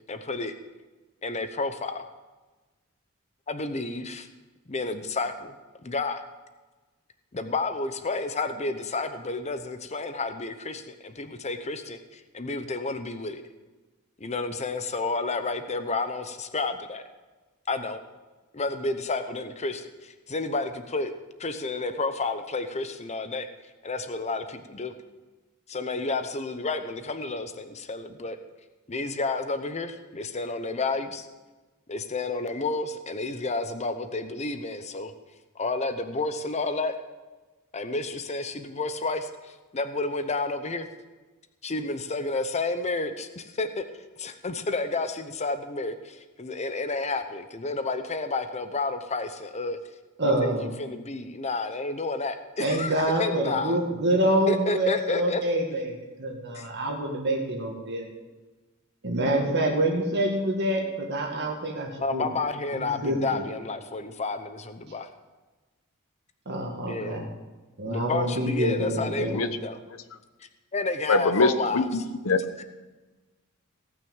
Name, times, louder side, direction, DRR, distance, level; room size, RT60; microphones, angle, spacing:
voice 1, 0.1-0.5 1.2-2.1 3.5-4.3 4.7-5.5 5.8-6.2 7.3-13.4 14.2-17.0 17.7-18.0 18.5-21.1 21.4-23.5 23.8-24.9 25.7-28.4 28.9-31.3 31.9-35.1 35.6-36.9 37.7-40.9 41.6-43.8 44.2-49.8 50.2-53.8 54.5-55.4 56.5-56.7 62.0-65.1 66.9-67.2 67.8-69.8 70.7-71.9, left 3 dB, 30° left, 9 dB, 0.8 m, -31 dB
voice 2, 50.2-50.7 52.6-58.1 59.0-62.3 62.7-63.4 66.5-67.3 67.8-69.3, right 1 dB, 50° right, 1 dB, 2.1 m, -26 dB
voice 3, 71.1-72.4, left 3 dB, 70° left, 11 dB, 0.9 m, -23 dB
17.5 x 6.2 x 7.2 m, 1.2 s
head